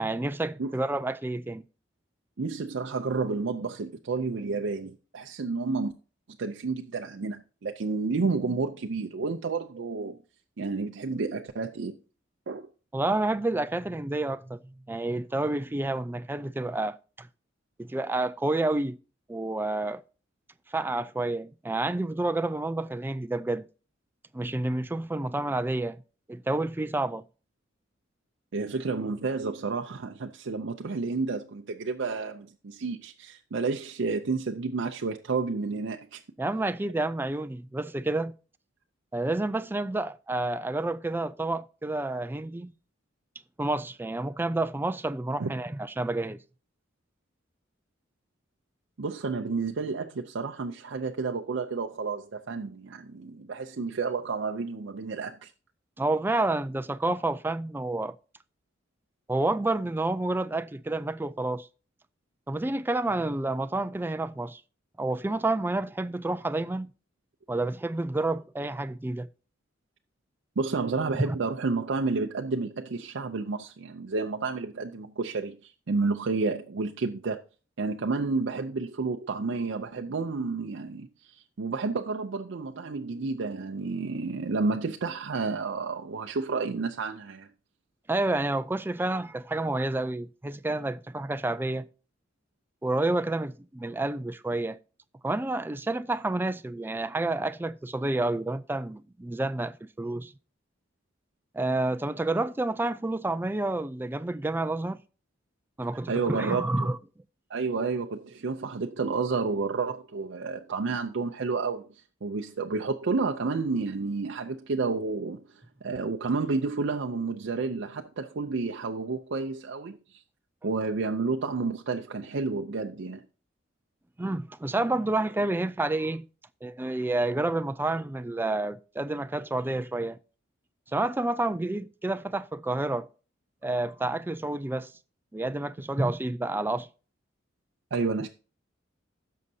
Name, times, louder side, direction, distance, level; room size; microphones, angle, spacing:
voice 1, 0.0-1.6 12.9-14.6 14.9-17.3 17.8-19.0 19.3-20.0 20.7-23.7 24.3-26.0 26.3-27.2 36.4-38.3 39.1-42.7 43.6-46.4 56.0-58.2 59.3-61.7 62.5-64.6 65.0-66.9 67.5-69.3 71.3-71.4 88.1-91.9 92.8-94.8 95.2-100.3 101.5-105.0 105.8-107.0 124.2-126.3 126.6-130.2 130.9-133.1 133.6-134.9 135.3-136.9, right 2 dB, 10° right, 0.3 m, -29 dB
voice 2, 2.4-5.9 6.4-10.2 10.6-12.0 12.5-12.7 28.5-36.2 45.4-45.5 49.0-55.5 70.6-77.4 77.8-87.5 106.1-106.9 107.5-120.2 120.6-123.2 137.9-138.3, right 4 dB, 65° right, 0.5 m, -30 dB
16.0 x 6.4 x 2.7 m
head